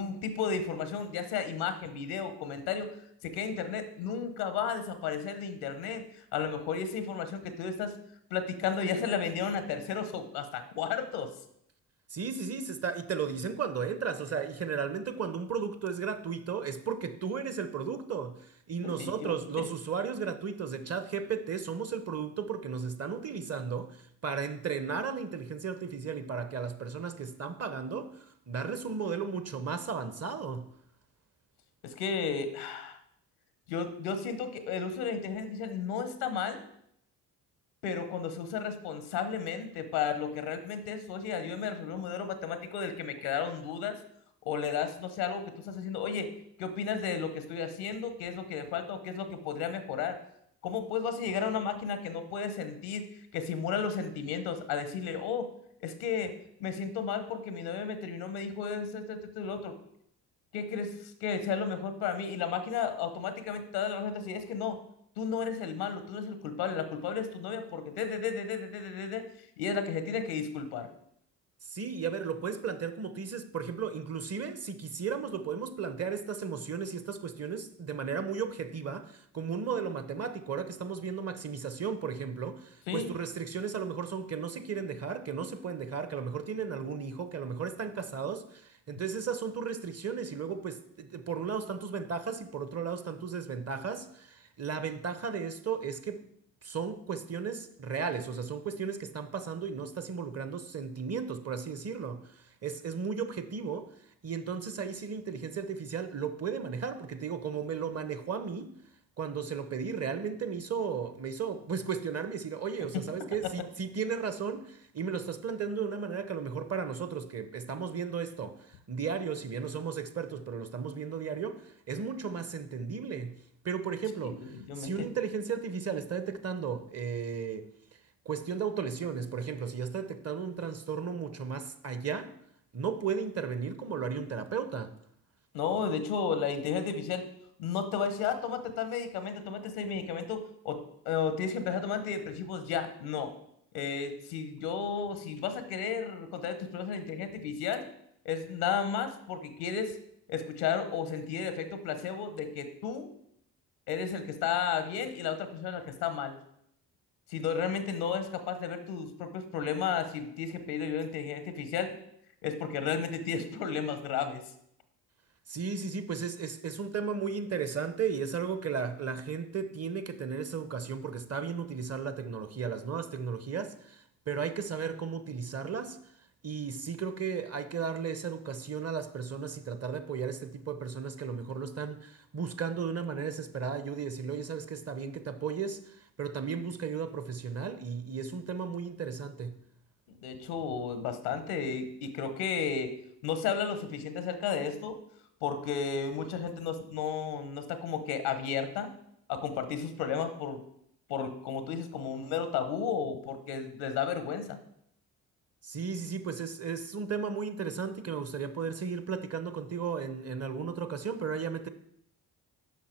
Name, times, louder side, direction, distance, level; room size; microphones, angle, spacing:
voice 1, 0.0-2.9 3.2-8.0 8.3-11.3 18.8-19.7 31.8-33.0 33.7-36.6 37.8-44.0 44.4-46.3 46.6-50.2 50.6-55.5 55.8-56.3 56.6-59.7 60.5-64.8 65.2-69.2 69.6-70.9 82.9-83.1 113.4-113.5 124.2-124.9 135.5-137.3 137.6-143.3 143.7-147.9 148.2-150.0 150.3-153.1 153.9-156.3 157.3-162.0 162.4-164.4 190.2-192.9 193.2-195.0 195.4-198.9 199.3-200.6 201.1-204.6, left 6 dB, 90° left, 0.9 m, -33 dB
voice 2, 12.1-30.7 71.6-96.2 96.6-103.9 104.2-108.7 109.2-127.7 128.2-132.3 132.7-134.9 165.5-176.0 176.4-189.6 205.6-211.7, right 6 dB, 35° right, 0.8 m, -35 dB
7.3 x 5.5 x 4.4 m
hypercardioid pair, 55°, 42 cm